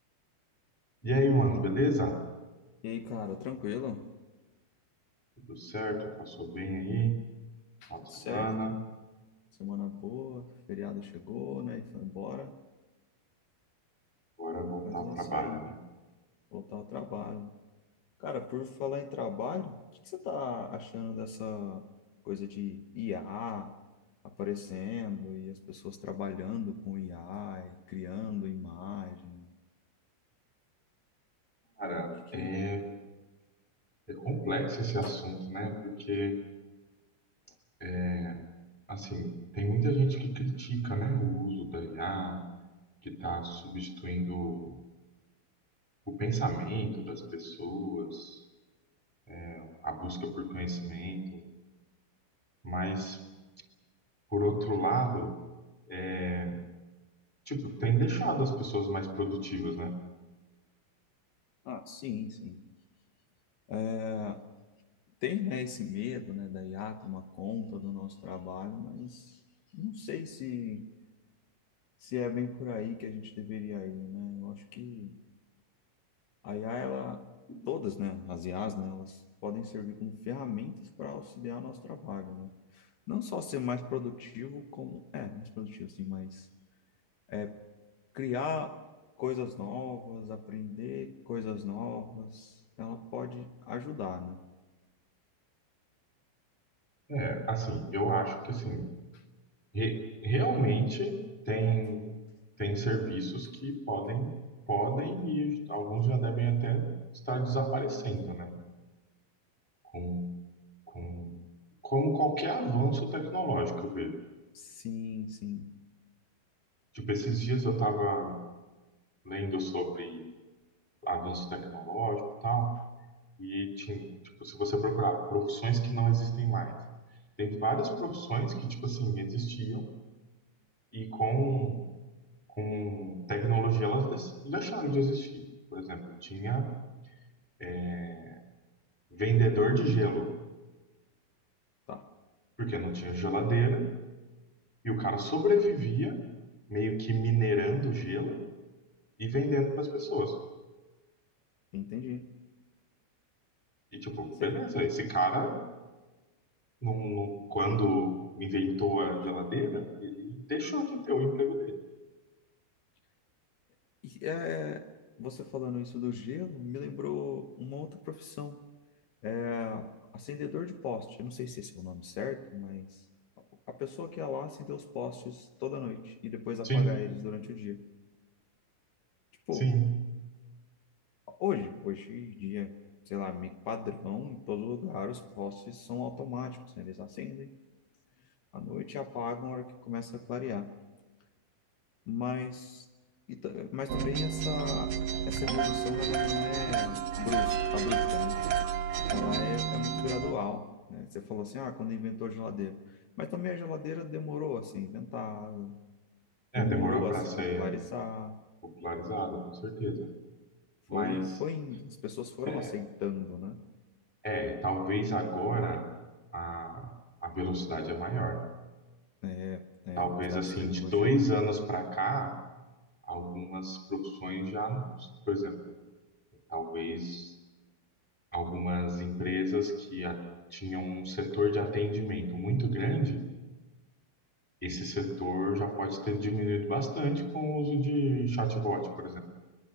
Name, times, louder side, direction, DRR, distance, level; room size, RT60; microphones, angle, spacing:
voice 1, 1.0-2.2 5.4-7.2 7.9-8.8 14.4-15.8 31.8-32.8 34.1-36.3 37.8-38.4 38.9-42.4 43.0-44.7 46.1-48.4 49.3-51.4 52.6-53.2 54.3-55.3 55.9-56.6 57.4-60.0 97.1-98.9 99.7-102.1 102.6-104.3 104.7-106.9 107.2-108.6 109.9-110.3 110.9-111.3 111.8-114.2 116.9-118.4 119.2-120.2 121.0-122.8 123.4-124.1 124.4-126.7 127.4-129.9 130.9-131.8 132.6-135.4 135.7-136.7 137.6-138.4 139.1-140.3 142.6-143.9 144.8-146.2 146.7-148.4 149.2-150.4 153.9-155.6 156.8-161.8 176.6-177.0 179.6-180.0 206.5-207.7 208.6-210.1 210.9-211.3 212.4-212.7 214.2-215.9 216.3-216.9 217.2-218.4 220.0-222.3 223.0-225.7 226.5-227.3 228.3-230.2 230.5-233.2 234.6-239.2, right 1 dB, 5° left, 2 dB, 1.1 m, -31 dB
voice 2, 2.8-4.0 7.8-8.8 9.6-12.5 14.9-15.6 16.5-17.5 18.2-19.8 20.0-21.8 22.3-23.7 24.2-29.5 32.3-32.6 35.0-35.2 61.7-62.6 63.7-64.4 65.2-69.4 69.7-70.8 72.0-75.2 76.4-77.3 77.7-86.5 87.3-87.6 88.1-88.8 89.2-94.4 114.5-115.7 141.9-142.1 151.7-152.3 154.3-154.5 164.0-164.9 165.2-168.6 169.2-173.0 173.7-177.8 179.5-179.7 181.3-182.7 183.1-187.5 188.5-190.7 192.1-192.9 193.3-195.0 195.3-198.4 199.1-205.8 206.5-208.4 210.9-213.6 219.2-221.2, left 8 dB, 75° left, 6 dB, 2.5 m, -37 dB
sound 1, 193.9-200.3, right 9 dB, 80° right, 1.9 m, -31 dB
24.5 x 22.5 x 6.7 m, 1.2 s
omnidirectional pair, 5.6 m